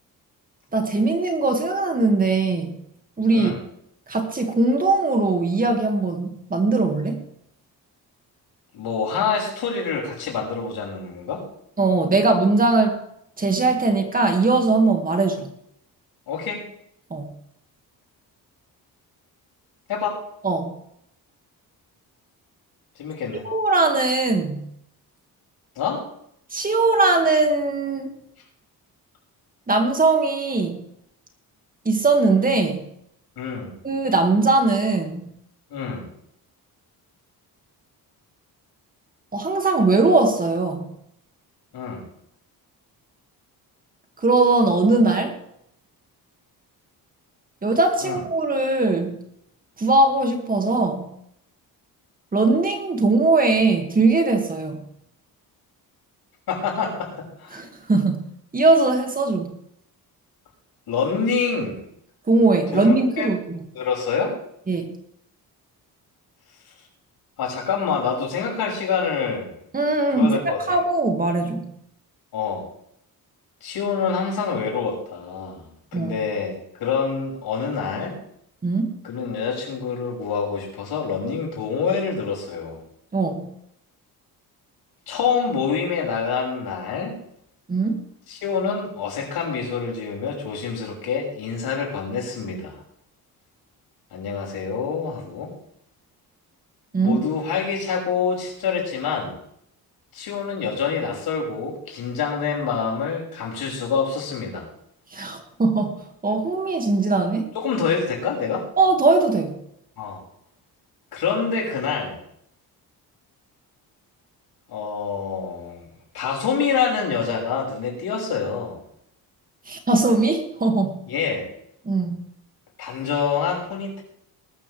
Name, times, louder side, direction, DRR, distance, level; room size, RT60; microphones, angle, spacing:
voice 1, 0.7-2.7 3.2-3.5 4.1-7.2 11.8-13.0 13.4-15.5 17.1-17.3 20.4-20.7 23.5-24.7 26.5-28.1 29.7-30.8 31.9-32.8 33.8-35.3 39.3-40.9 44.2-45.4 47.6-49.2 49.8-51.1 52.3-54.8 57.5-58.2 58.5-59.6 62.3-63.6 64.7-65.0 69.7-71.7 75.9-76.1 78.6-78.9 83.1-83.5 87.7-88.0 96.9-97.2 105.1-107.5 108.8-109.6 119.7-121.0 121.9-122.3, right 3 dB, 25° right, 4 dB, 2.0 m, -20 dB
voice 2, 8.7-11.4 16.3-16.6 19.9-20.2 23.0-23.4 25.8-26.0 33.4-33.7 35.7-36.1 41.7-42.0 48.0-48.2 56.5-57.6 60.9-61.8 62.7-63.3 63.7-64.4 67.4-69.5 70.1-70.8 72.3-72.6 73.6-78.2 79.0-82.8 85.1-87.2 88.3-92.7 94.1-95.5 97.0-99.4 100.1-104.7 107.5-108.7 110.0-110.2 111.1-112.2 114.7-118.8 121.1-121.5 122.8-124.0, left 6 dB, 80° left, -2 dB, 6.4 m, -26 dB
20.5 x 13.0 x 3.4 m, 0.73 s
cardioid pair, 150°, 37 cm